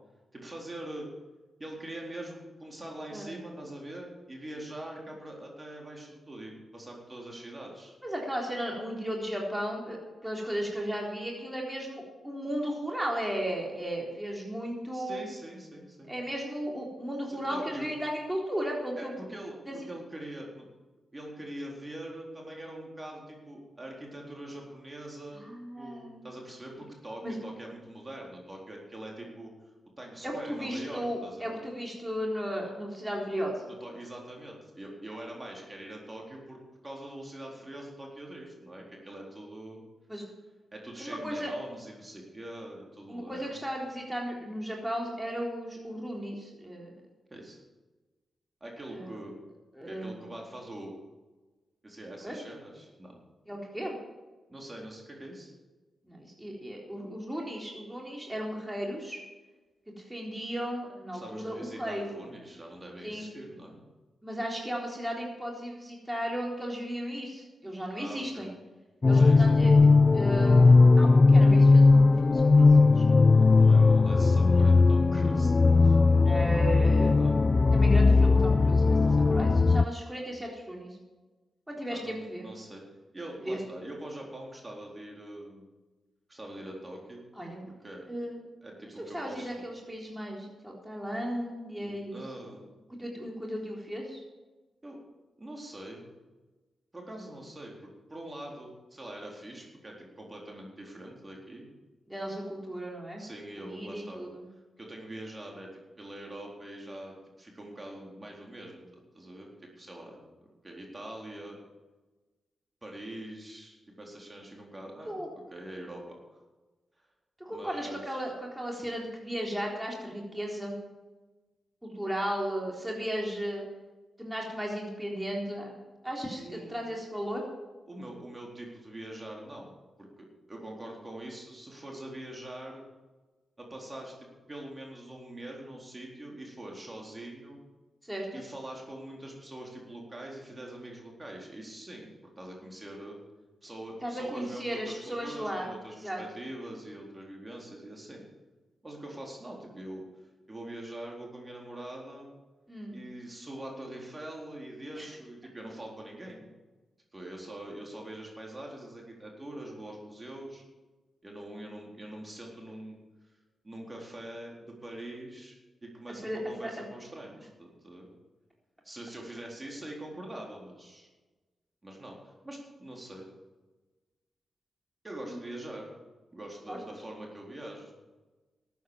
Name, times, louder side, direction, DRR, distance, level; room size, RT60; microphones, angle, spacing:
voice 1, 0.3-1.1 1.6-8.0 14.9-16.1 17.3-17.9 19.0-20.7 21.1-25.4 25.8-29.5 30.0-31.6 33.1-33.2 33.7-39.8 40.7-43.6 47.3-47.6 48.6-49.3 49.8-50.9 51.8-53.2 54.5-55.5 61.1-63.8 68.0-68.5 69.1-69.6 73.6-75.5 75.8-76.0 77.1-77.4 81.9-82.8 83.1-85.6 86.3-87.2 87.8-88.1 88.6-89.6 91.8-92.7 94.8-95.0 95.4-96.1 96.9-101.6 103.2-104.3 104.8-105.7 106.0-108.8 109.1-110.2 110.6-111.6 112.8-115.1 115.5-116.0 117.5-118.2 126.4-126.8 127.9-132.8 133.6-134.1 134.5-137.6 138.3-143.2 143.6-148.2 148.8-150.0 150.5-152.3 152.9-156.5 157.1-160.6 161.2-163.0 163.6-165.6 165.8-168.1 168.8-171.1 171.8-173.2 175.0-175.9 176.3-177.9, right 1 dB, 30° right, -1 dB, 4.0 m, -43 dB
voice 2, 8.0-10.0 10.2-15.2 16.1-19.1 19.7-19.8 25.4-26.3 27.2-27.4 30.2-33.6 40.1-40.3 41.0-41.5 43.1-46.9 48.9-49.2 49.7-50.3 52.2-52.4 53.5-54.0 56.0-59.2 59.9-62.1 63.0-63.2 64.2-68.5 69.1-69.7 70.1-73.2 76.1-77.2 77.7-81.0 81.7-82.5 83.4-83.6 87.4-87.7 88.1-88.4 89.0-92.5 92.9-94.2 102.1-103.2 103.6-104.4 115.0-115.3 117.4-120.7 121.8-123.6 124.2-127.4 138.0-138.4 144.0-146.2 152.7-153.0 155.0-155.1 166.2-166.9 175.3-175.4 176.7-176.9, equal, 10° right, -1 dB, 3.8 m, -35 dB
sound 1, 69.0-79.8, left 3 dB, 40° left, 0.3 m, -19 dB
13.0 x 9.3 x 7.3 m, 1.2 s
supercardioid pair, 40°, 0 cm